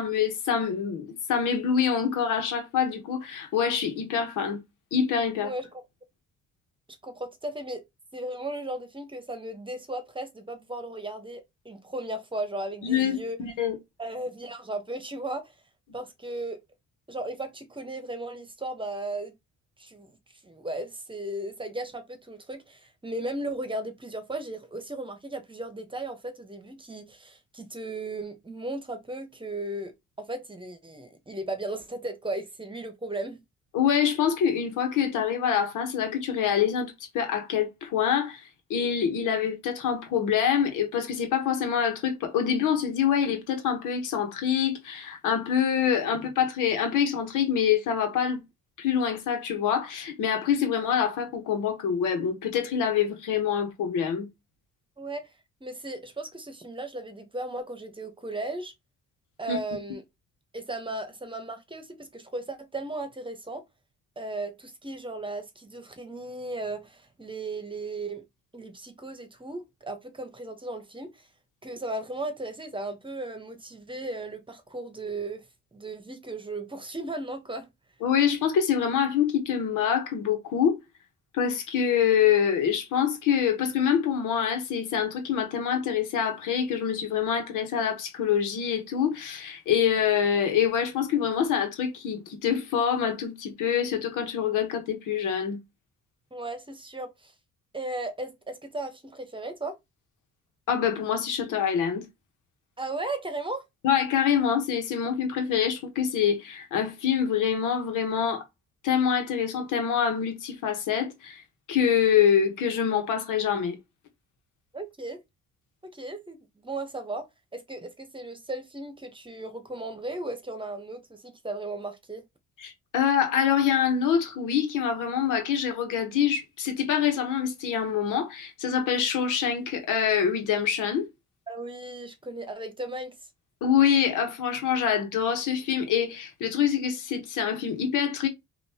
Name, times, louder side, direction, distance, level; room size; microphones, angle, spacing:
voice 1, 0.0-4.6 4.9-5.5 12.8-13.8 33.7-38.4 38.7-48.4 48.8-54.3 59.5-59.6 78.0-80.8 81.3-95.6 100.7-102.0 103.8-108.4 108.8-111.4 111.7-113.8 122.6-131.1 133.6-138.3, left 8 dB, 85° left, 1.3 m, -25 dB
voice 2, 7.0-7.8 8.1-13.4 14.0-15.5 15.9-16.6 17.1-19.4 19.8-20.2 20.4-33.4 55.0-55.3 55.6-58.7 59.4-60.0 60.5-63.6 64.2-68.2 68.5-71.3 71.6-75.4 75.7-77.7 96.3-97.3 97.7-99.8 102.8-103.6 114.7-115.2 115.8-117.3 117.5-122.3 131.5-133.2, right 2 dB, 15° right, 1.1 m, -36 dB
5.2 x 2.7 x 2.9 m
cardioid pair, 90°, 30 cm